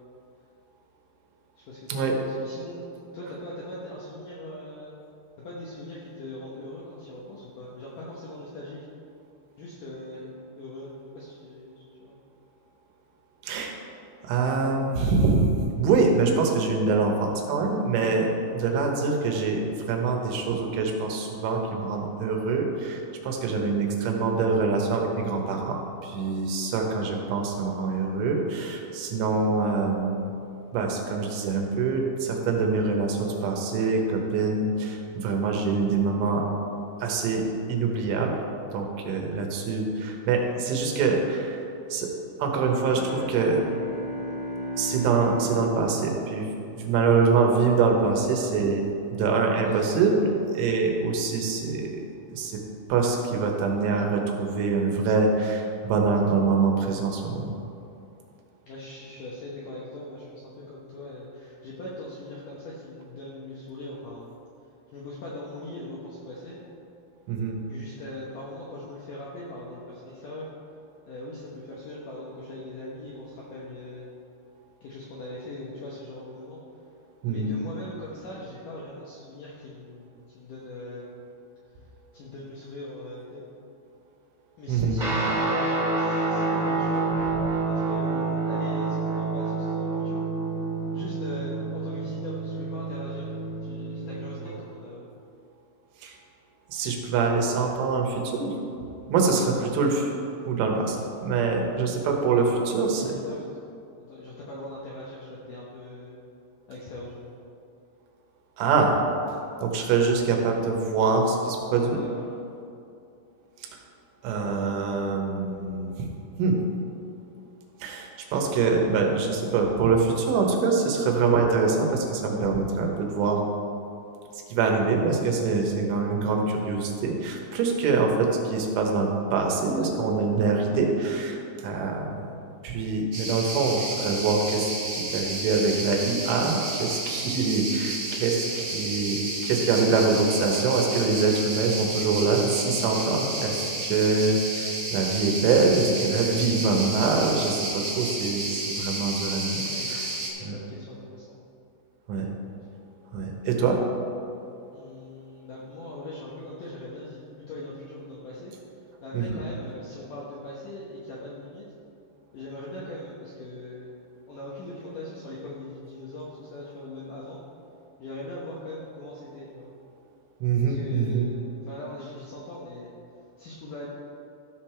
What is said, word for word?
Je sais pas si c'est Ouais. mais sinon, toi, t'as pas, t'as pas un souvenir, euh, t'as pas des souvenirs qui te rendent heureux quand tu y repenses ou pas? Genre pas forcément nostalgique, juste euh, heureux. Je sais pas si tu, tu vois. Euh, oui, mais je pense que j'ai eu une belle enfance quand même. Mais de là à dire que j'ai vraiment des choses auxquelles je pense souvent qui me rendent heureux, je pense que j'avais une extrêmement belle relation avec mes grands-parents. Puis ça, quand j'y repense, ça me rend heureux. Sinon, euh, ben, c'est comme je disais un peu, certaines de mes relations du passé, copines, vraiment j'ai eu des moments assez inoubliables. Donc euh, là-dessus, mais c'est juste que, c'est- encore une fois, je trouve que c'est dans, c'est dans le passé. Puis malheureusement, vivre dans le passé, c'est de un impossible et aussi c'est c'est pas ce qui va t'amener à retrouver un vrai bonheur dans le moment présent en ce moment. Ouais, je, je suis assez d'accord avec toi. Moi, je pense un peu comme toi. Et j'ai pas eu tant de souvenirs comme ça qui me donnent le sourire. Enfin, je me pose pas dans mon lit et je repense au passé. Mhm. Juste euh, par moment, quand je me le fais rappeler par des personnes extérieures, euh, oui, ça peut me faire sourire. Par exemple, quand je suis avec des amis et qu'on se rappelle de quelque chose qu'on avait fait ou tu vois, ce genre de moment. Mais de Mhm. moi-même comme ça, j'ai pas vraiment de souvenirs qui me, qui me donnent, euh, qui me donnent le sourire en réalité. Mais si, si, Mhm. si, si, si demain je peux être euh, allé soit dans le passé, soit dans le futur, juste euh, en tant que visiteur, parce que je vais pas interagir. Tu, ta curiosité me demanderait, ouais. Si je pouvais aller cent ans dans le futur, moi ce serait plutôt le futur ou dans le passé. Mais je sais pas pour le Non, en futur, tant que c'est. visiteur, juste. En tant- Genre, t'as pas le droit d'interagir, tu vois, t'es un peu à l'extérieur du monde. Ah! Donc je serais juste capable de voir ce qui se produit. Ouais. Euh, hmm. Je pense que, ben, je sais pas, pour le futur en tout cas, ce serait vraiment intéressant parce que ça me permettrait un peu de voir ce qui va arriver parce que c'est c'est quand même une grande curiosité. Plus que, en fait, ce qui se passe dans le passé parce qu'on a une meilleure idée. Euh, puis, mais dans le fond, on pourrait voir qu'est-ce qui est arrivé avec la I A, qu'est-ce qui, qu'est-ce qui, qu'est-ce qui arrive de la robotisation, est-ce que les êtres humains sont toujours là d'ici cent ans, est-ce que la vie est belle, est-ce que la vie va mal, je sais pas trop, c'est c'est vraiment dur à C'est dire. plein de questions intéressantes. Euh, ouais, ouais. Et toi? Hum, bah, moi, en vrai, je suis un peu comme toi, j'aimerais bien vi- plutôt aller dans le futur que dans le passé. Mais après, quand même, Mhm. euh, si on parle de passé et qu'il n'y a pas de limite, j'aimerais bien quand même, parce que on n'a aucune documentation sur l'époque des di- dinosaures, tout ça, tu vois, ou même avant. J'aimerais bien voir quand même comment c'était, tu vois. Parce Mhm, que, mhm. enfin là, on a- j'ai j'ai cent ans, mais si je pouvais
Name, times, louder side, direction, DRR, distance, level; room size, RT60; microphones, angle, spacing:
voice 1, 1.6-2.8 3.1-5.0 5.4-8.8 9.6-12.2 49.6-50.3 58.7-64.3 64.9-66.6 67.7-70.5 71.1-74.1 74.8-76.6 77.3-81.2 81.7-81.9 82.1-83.4 84.6-87.3 87.6-90.2 90.9-93.3 93.6-95.1 99.3-99.8 100.9-101.1 102.3-103.6 104.0-106.2 106.7-107.3 111.9-112.4 138.4-138.9 149.7-151.4 154.7-161.6 162.3-163.9 164.3-167.4 168.0-169.7 170.7-172.9 173.4-173.9, left 1 dB, 75° left, -5 dB, 1.9 m, -40 dB
voice 2, 13.4-13.7 14.2-19.6 19.9-25.8 26.0-30.3 30.7-36.5 37.0-37.4 37.7-38.3 38.7-41.6 41.9-42.1 42.4-43.6 44.8-48.8 49.1-50.3 50.5-52.0 52.3-52.6 52.9-57.6 67.3-67.6 77.2-77.5 84.7-85.0 96.0-96.2 96.7-98.5 99.1-100.0 100.5-102.5 102.7-103.0 108.6-108.9 109.6-112.0 113.6-113.8 114.2-116.1 116.4-116.6 117.8-123.4 124.5-132.3 132.6-149.6 149.9-150.0 150.4-150.6 152.1-152.3 153.1-153.8 159.1-159.4 170.4-171.3, right 4 dB, 85° right, 2 dB, 3.6 m, -24 dB
Bowed string instrument, 42.8-47.3, left 1 dB, 30° left, 1.5 m, -36 dB
Guitar, 85.0-94.6, right 3 dB, 15° right, 1.6 m, -28 dB
sound 1, 133.1-150.3, right 2 dB, 55° right, 1.3 m, -31 dB
13.5 x 6.6 x 4.4 m, 2.7 s
omnidirectional pair, 5.4 m